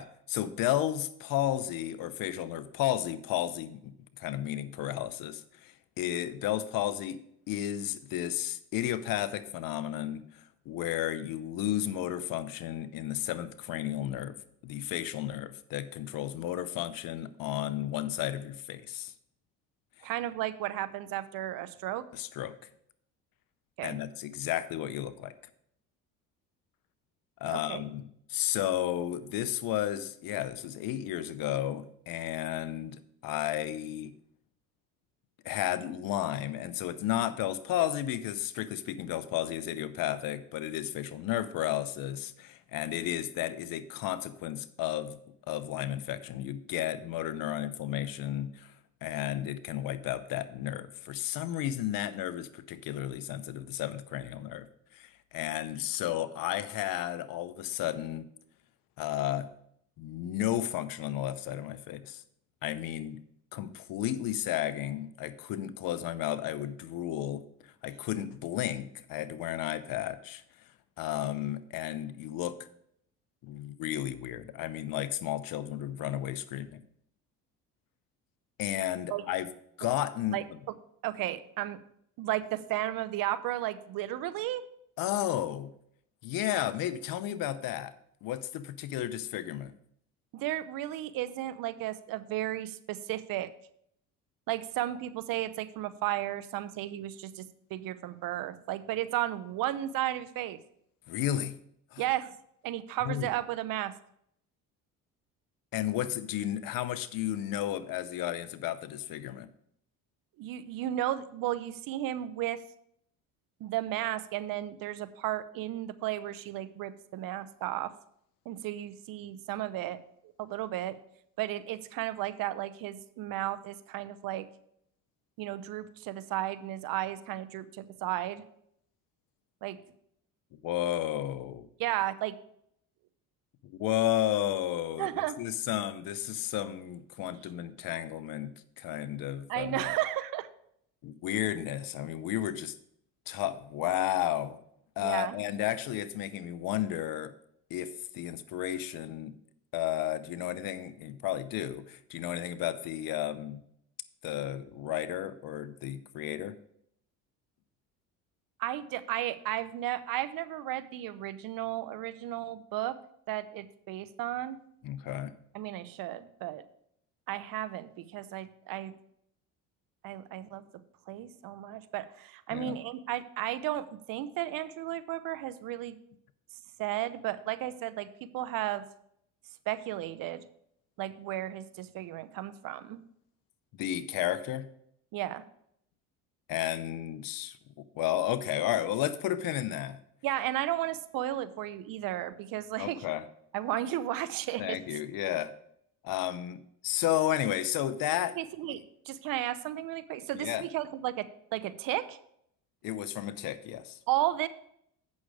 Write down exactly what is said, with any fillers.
So Bell's palsy or facial nerve palsy, palsy kind of meaning paralysis, it, Bell's palsy is this idiopathic phenomenon where you lose motor function in the seventh cranial nerve, the facial nerve that controls motor function on one side of your face. Kind of like what happens after a stroke? A stroke. Okay. And that's exactly what you look like. Um, okay. So this was, yeah, this was eight years ago, and I had Lyme. And so it's not Bell's palsy because, strictly speaking, Bell's palsy is idiopathic, but it is facial nerve paralysis. And it is, that is a consequence of, of Lyme infection. You get motor neuron inflammation, and it can wipe out that nerve. For some reason, that nerve is particularly sensitive, the seventh cranial nerve. And so I had all of a sudden uh, no function on the left side of my face. I mean, completely sagging. I couldn't close my mouth. I would drool. I couldn't blink. I had to wear an eye patch. Um, and you look really weird. I mean, like small children would run away screaming. And like, I've gotten like, okay, um, like the Phantom of the Opera, like literally? Oh, yeah, maybe. Tell me about that. What's the particular disfigurement? There really isn't like a, a very specific, like some people say it's like from a fire. Some say he was just disfigured from birth. Like, but it's on one side of his face. Really? Yes. And he covers Ooh. it up with a mask. And what's it, do you, how much do you know of, as the audience, about the disfigurement? You, you know, well, you see him with the mask, and then there's a part in the play where she like rips the mask off, and so you see some of it a little bit, but it, it's kind of like that, like his mouth is kind of like, you know, drooped to the side, and his eyes kind of drooped to the side, like, whoa, yeah, like, whoa, this is some this is some quantum entanglement kind of I know. um, weirdness. I mean, we were just tough. Wow. Uh, yeah. And actually, it's making me wonder if the inspiration, uh, do you know anything? You probably do. Do you know anything about the um, the writer or the creator? I, I, I've, ne I've never read the original original book that it's based on. Okay. I mean, I should, but I haven't because I, I I, I love the play so much, but I yeah. mean, I, I don't think that Andrew Lloyd Webber has really said, but like I said, like people have speculated like where his disfigurement comes from. The character? Yeah. And well, okay. All right. Well, let's put a pin in that. Yeah. And I don't want to spoil it for you either because like, okay. I want you to watch it. Thank you. Yeah. Um, so anyway, so that basically, just can I ask something really quick? So this yeah. is because of like a like a tick? It was from a tick, yes. All this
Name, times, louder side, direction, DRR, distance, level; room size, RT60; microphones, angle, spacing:
voice 1, 0.0-7.2 7.5-14.4 14.6-19.1 22.1-22.5 23.8-25.3 27.4-34.1 35.4-45.2 45.5-48.7 49.0-54.7 54.9-58.3 59.0-59.5 60.0-62.2 62.6-63.2 63.5-70.4 71.0-72.6 73.4-76.8 78.6-79.5 79.8-80.4 85.0-85.7 86.2-87.9 88.2-89.7 101.1-101.5 101.9-102.0 103.0-103.3 105.7-109.5 130.5-131.7 133.6-135.1 135.4-139.9 141.0-142.7 143.3-144.6 145.0-147.3 147.7-149.3 149.7-153.6 154.2-156.5 164.8-165.3 172.5-172.7 183.7-184.7 186.5-187.6 188.0-190.0 192.8-193.2 194.6-195.5 196.0-198.4 198.7-198.8 200.3-200.6 202.8-204.0, left 13 dB, 65° left, 14 dB, 0.7 m, -33 dB
voice 2, 20.0-22.1 23.8-24.0 27.7-27.8 79.1-79.2 80.3-80.4 81.0-81.8 82.2-84.6 90.3-93.5 94.5-100.6 102.0-102.3 102.6-103.9 110.4-112.6 113.6-117.9 118.5-120.0 120.4-121.0 121.4-124.5 125.4-128.4 129.6-129.8 131.8-132.4 135.0-135.4 139.5-140.5 145.0-145.4 158.6-163.0 163.3-164.6 165.5-166.6 167.3-168.9 170.0-170.6 171.1-176.0 176.8-178.1 178.3-178.8 179.7-180.4 181.0-183.0 185.1-185.4 190.2-193.0 193.5-194.8 198.4-201.3 201.5-202.2 204.1-204.5, right 14 dB, 65° right, 13 dB, 0.7 m, -34 dB
8.5 x 6.3 x 4.8 m, 0.71 s
supercardioid pair, 80°, 36 cm